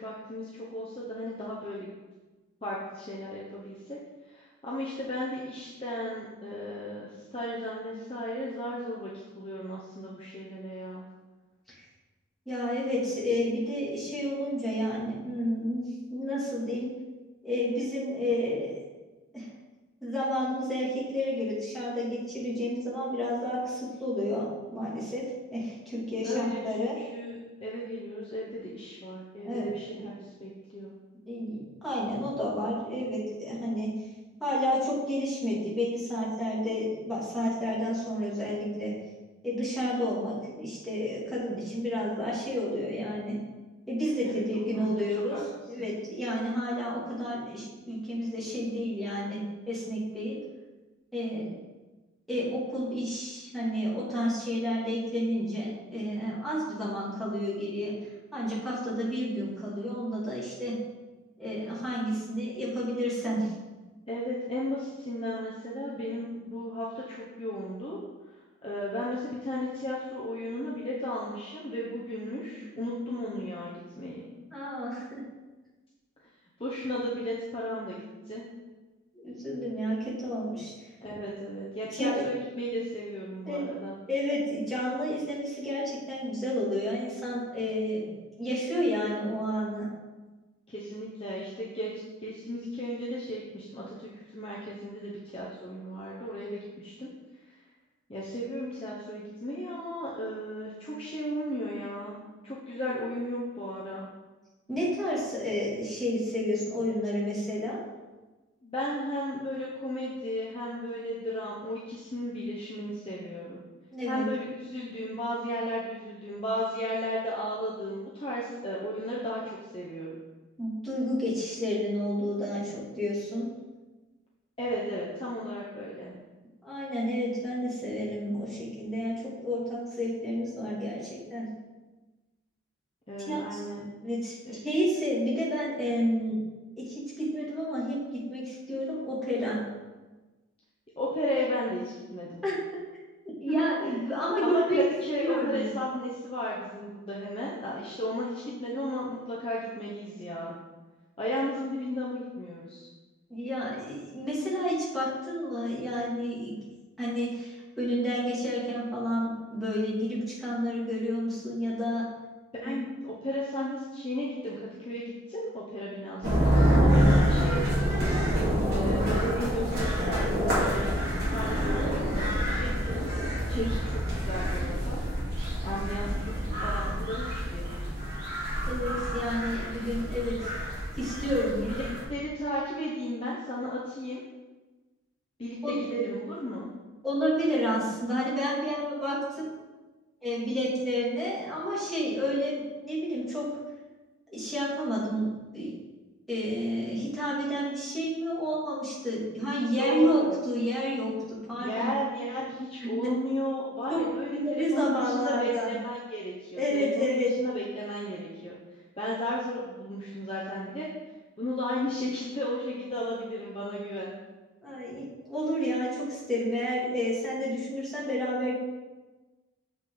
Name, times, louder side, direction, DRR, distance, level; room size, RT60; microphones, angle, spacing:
voice 1, 0.0-1.9 2.6-4.0 4.2-9.1 9.3-11.0 26.2-30.9 44.2-44.4 44.7-45.0 45.3-45.4 45.8-45.9 64.1-68.0 68.6-74.2 76.6-78.4 81.0-83.9 90.7-97.1 97.5-97.6 98.1-104.0 108.6-113.6 114.0-120.2 124.6-126.1 133.1-133.9 134.4-134.6 141.0-142.4 143.5-143.6 143.8-150.5 151.2-152.9 162.6-168.1 168.7-173.2 173.5-175.0 175.6-176.2 176.6-177.6 181.7-184.2 185.4-186.7 199.8-200.3 201.6-208.6 209.0-210.9 211.4-214.1, equal, 25° left, -6 dB, 1.0 m, -34 dB
voice 2, 12.5-15.8 16.1-16.9 17.4-18.8 19.3-19.5 20.0-25.2 25.5-26.9 29.4-29.7 31.3-33.9 34.4-38.9 39.4-43.4 43.9-45.4 45.7-49.4 49.7-50.4 51.1-51.6 52.3-57.9 58.3-60.7 61.4-63.5 74.5-75.2 79.1-80.7 82.0-82.2 83.4-83.7 84.1-88.1 88.4-89.9 104.7-107.8 113.9-114.2 120.6-123.5 126.6-129.1 129.4-131.5 133.3-133.6 134.0-136.4 136.8-138.0 138.3-139.6 142.4-142.5 143.4-144.8 145.2-145.7 153.3-156.5 157.0-162.0 162.6-162.7 173.5-173.7 178.6-180.5 180.9-181.7 185.6-185.8 187.0-189.5 190.2-193.4 194.3-195.7 196.3-201.9 202.8-203.1 203.9-204.0 204.3-205.7 206.6-207.3 214.6-218.5, equal, ahead, -9 dB, 2.5 m, -30 dB
sound 1, 166.2-182.0, equal, 45° right, 2.7 m, -27 dB
7.5 x 6.1 x 3.9 m, 1.2 s
head